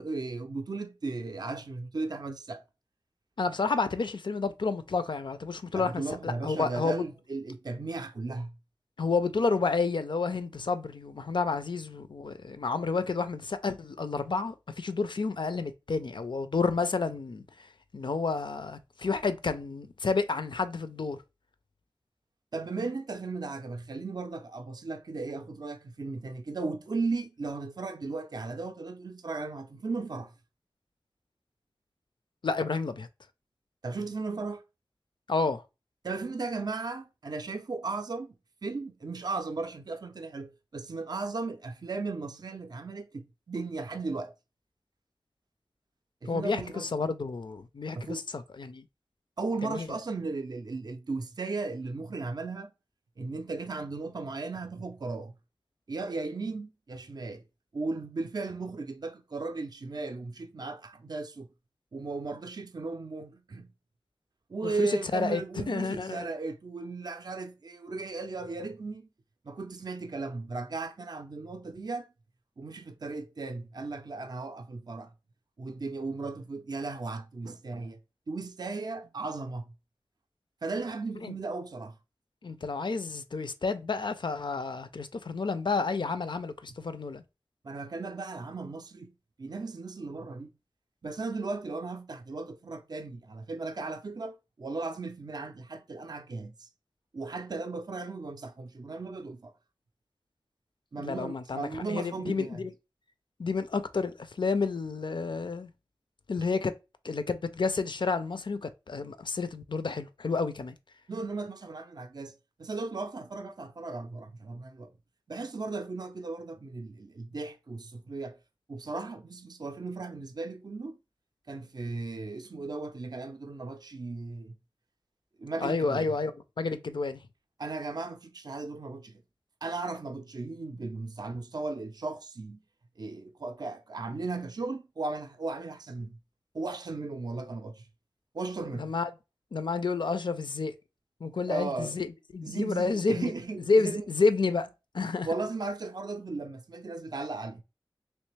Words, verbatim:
آآ بطولة عش مش بطولة أحمد السقا. أنا بصراحة ما باعتبرش الفيلم ده بطولة مطلقة، يعني ما باعتبروش بطولة لأحمد السقا، إطلاقًا يا لأ هو باشا، ده هو ده ب ال التجميعة كلّها. هو بطولة رباعية، اللي هو هند صبري ومحمود عبد العزيز و ومع عمرو واكد وأحمد السقا، ال الأربعة ما فيش دور فيهم أقل من التاني، أو دور مثلًا إن هو في واحد كان سابق عن حد في الدور. طب بما إن أنت الفيلم ده عجبك، خلّيني برضك أباصي لك كده إيه، آخُد رأيك في فيلم تاني كده وتقول لي لو هتتفرّج دلوقتي على ده وتقدر تقول لي تتفرّج على أنهي واحد فيهم، فيلم الفرح. لأ، إبراهيم الأبيض. طب شُفت فيلم الفرح؟ آه. طب الفيلم ده يا جماعة أنا شايفه أعظم فيلم مش أعظم برضه عشان في أفلام تانية حلوة، بس من أعظم الأفلام المصرية اللي اتعملت في الدنيا لحد دلوقتي. هو الفيلم ده ما بيحكي فيهوش قصة غلطة. برضه، ما بيحكي فيه قصة يعني أول مرّة أشوف جميلة. أصلًا ال ال ال ال التويستاية اللي المُخرِج عملها، إن أنت جيت عند نقطة معيّنة هتاخد قرار، يا يا يمين يا شمال، وبالفعل المُخرِج ادّاك القرار الشمال ومشيت معاه بأحداثه وما وما رضاش يدفن أمه والفلوس وكمّل اتسرقت. والفلوس اتسرقت واللي مش عارف إيه، ورجع قال يا يا ريتني ما كنت سمعت كلامهم، رجّعك تاني عند النقطة ديّة ومشي في الطريق التاني، قال لك لأ أنا هاوقّف الفرح والدنيا ومراته ف يا لهوي على التويستاية، تويستاية عظمة. فده اللي عاجبني في الفيلم ده أوي بصراحة. أنت لو عايز تويستات بقى، فكريستوفر نولان بقى، أي عمل عمله كريستوفر نولان. ما أنا باكلمك بقى على عمل مصري بينافس الناس اللي برّه دي، بس أنا دلوقتي لو أنا هافتح دلوقتي أتفرّج تاني على فيلم أنا ك على فكرة والله العظيم الفيلمين عندي حتى الآن على الجهاز، وحتى لمّا باتفرّج عليهم ما بامسحهمش، إبراهيم الأبيض والفرح. لا لا، ممنوع ما أنت عندك حق، ممنوع هي دي مسحوب من دي من دي من, الجهاز. دي من أكتر الأفلام ال- اللي هي كانت اللي كانت بتجسد الشارع المصري، وكانت مثلت الدور ده حلو حلو قوي كمان. نوع إن هم اتمسحوا من عندي من على الجهاز، بس أنا دلوقتي لو هافتح أتفرّج أفتح أتفرّج على الفرح مش على إبراهيم الأبيض. باحس برضك في نوع كده برضك من ال ال الضحك والسخرية، وبصراحة بُص، بُص هو فيلم الفرح بالنسبة لي كلّه كان في اسمه إيه دوّة اللي كان قايم بدور النبطشي ماجد أيوه أيوه الكدواني. أيوه، ماجد الكدواني. أنا يا جماعة ما شُفتش في حياتي دور نبطشي كده، أنا أعرف نبطشيين بالمس على المستوى ال الشخصي آآ ق ك عاملينها كشغل، هو عاملها هو عاملها أحسن منهم، هو أحسن منهم والله كنبطشي وأشطر منهم. لما قعد لما قعد يقول له أشرف الذئب، وكل عيلة آه، الذئب زبني، زيب، ولا زيب، زبني زيب زبني. زبني بقى. والله العظيم ما عرفت الحوار ده غير لمّا سمعت ناس بتعلّق عليه.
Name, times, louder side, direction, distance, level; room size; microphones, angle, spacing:
voice 1, 0.0-2.6 5.7-8.5 22.5-30.3 33.8-34.6 36.0-38.3 38.6-44.3 46.2-46.9 47.9-48.2 49.4-52.7 53.2-55.3 55.9-57.4 57.7-61.5 61.9-63.7 64.5-69.1 69.4-72.1 72.6-75.1 75.6-78.0 78.3-79.7 80.6-81.9 87.6-89.1 89.4-90.5 91.0-96.7 97.1-99.5 100.9-102.7 111.1-112.3 112.6-114.9 115.3-118.4 118.7-121.0 121.5-124.5 125.4-126.1 127.6-129.2 129.6-132.6 133.0-136.2 136.5-137.8 138.3-138.9 141.5-142.0 142.4-144.0 145.3-147.6, right 3 dB, 50° right, 0.4 m, -36 dB
voice 2, 3.4-7.0 9.0-21.2 32.4-33.1 35.3-35.6 46.3-48.8 49.6-50.0 64.6-66.3 81.2-81.3 82.4-87.2 101.0-102.7 103.4-105.7 106.3-106.8 107.0-110.7 125.6-127.2 138.7-139.1 139.5-140.7 141.2-143.3 143.7-144.7 144.9-145.3, left 4 dB, 60° left, 0.4 m, -30 dB
3.1 x 2.9 x 3.2 m
wide cardioid pair, 60°, 9 cm